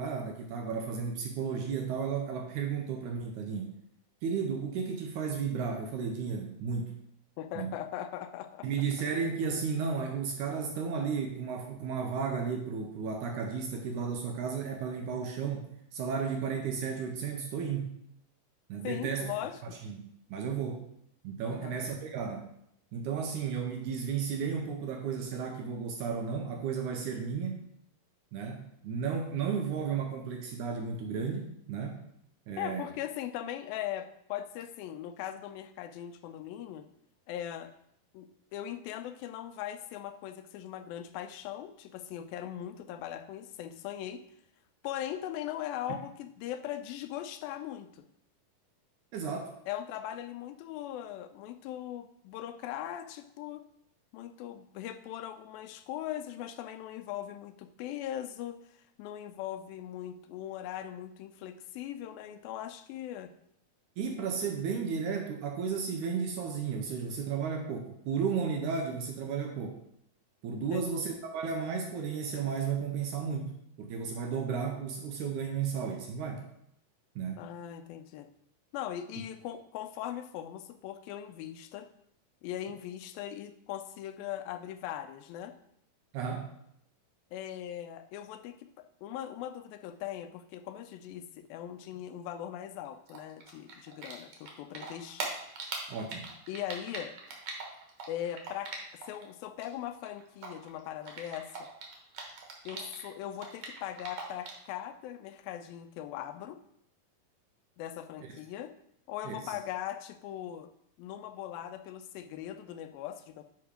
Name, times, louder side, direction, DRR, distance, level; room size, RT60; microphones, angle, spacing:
voice 1, 0.0-3.7 4.2-7.0 7.6-7.7 8.6-18.0 18.7-19.3 19.8-20.9 21.2-22.5 22.9-27.6 28.3-32.1 32.5-32.9 49.1-49.5 64.0-69.8 70.4-76.5 77.2-77.4 86.1-86.5 95.9-96.3 109.3-109.6, right 6 dB, 75° right, 3 dB, 1.9 m, -33 dB
voice 2, 7.4-8.7 18.8-19.8 21.4-21.8 32.6-36.9 37.3-37.7 38.1-44.2 44.8-48.1 49.7-53.6 54.1-63.3 70.7-71.0 77.4-78.3 78.7-81.9 82.4-85.6 87.3-95.3 96.5-97.1 98.1-98.7 99.1-101.7 102.7-106.6 107.8-108.7 109.1-110.7 111.0-113.4, left 11 dB, 85° left, 9 dB, 2.4 m, -40 dB
Typing, 93.1-94.5 94.7-99.2 99.5-103.1 103.3-104.7, right 4 dB, 60° right, 2.1 m, -41 dB
9.8 x 3.6 x 5.1 m, 0.76 s
omnidirectional pair, 4.1 m